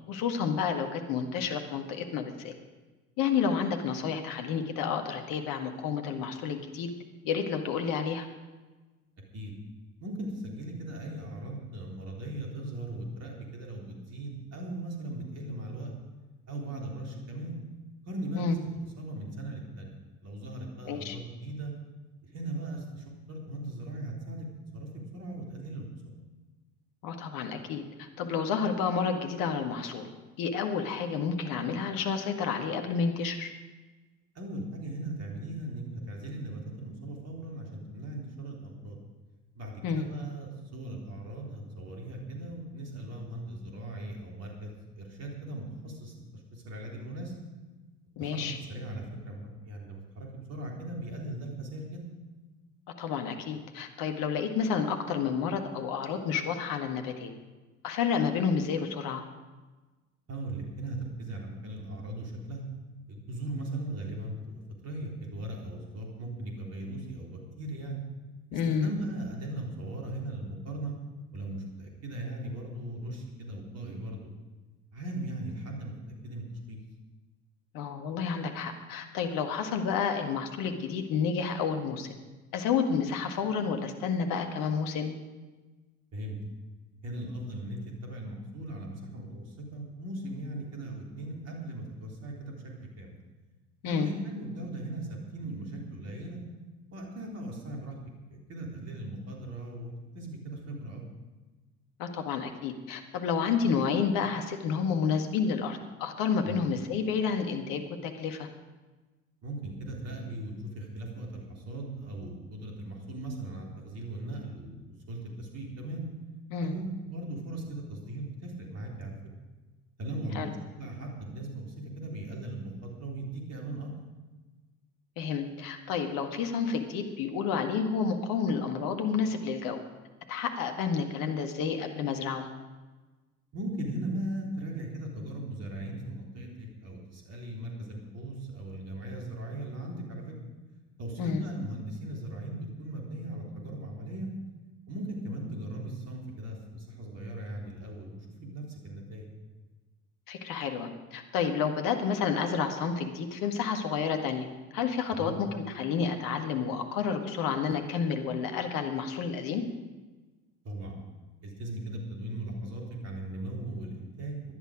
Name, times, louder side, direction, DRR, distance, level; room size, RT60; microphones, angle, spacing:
voice 1, 0.1-2.5 3.2-6.9 7.2-8.3 18.4-18.6 20.9-21.2 27.0-30.1 30.4-33.5 39.8-40.0 48.2-48.6 53.0-57.3 57.8-59.2 68.5-68.9 77.7-82.2 82.5-85.1 93.8-94.1 102.0-108.5 116.5-116.7 120.4-120.5 125.2-129.8 130.3-132.5 141.2-141.4 150.3-154.5 154.7-159.6, left 6 dB, 50° left, 5 dB, 1.8 m, -30 dB
voice 2, 10.0-15.9 16.5-17.5 18.1-19.9 20.2-21.7 22.2-24.5 24.7-26.1 34.4-39.0 39.6-46.3 46.5-47.3 48.2-52.0 60.3-62.6 63.1-64.5 64.8-68.0 68.5-70.9 71.3-74.3 74.9-75.9 76.2-76.8 86.1-86.4 87.0-93.2 93.8-96.4 96.9-98.0 98.3-101.0 106.4-106.6 109.4-116.1 116.6-119.2 120.0-120.5 120.7-123.9 133.5-140.4 141.0-144.3 144.9-149.3 155.2-155.3 160.7-161.0 161.4-164.5, right 1 dB, 35° right, -1 dB, 3.7 m, -38 dB
17.5 x 11.0 x 5.1 m, 1.2 s
figure-of-eight pair, 65°, 42 cm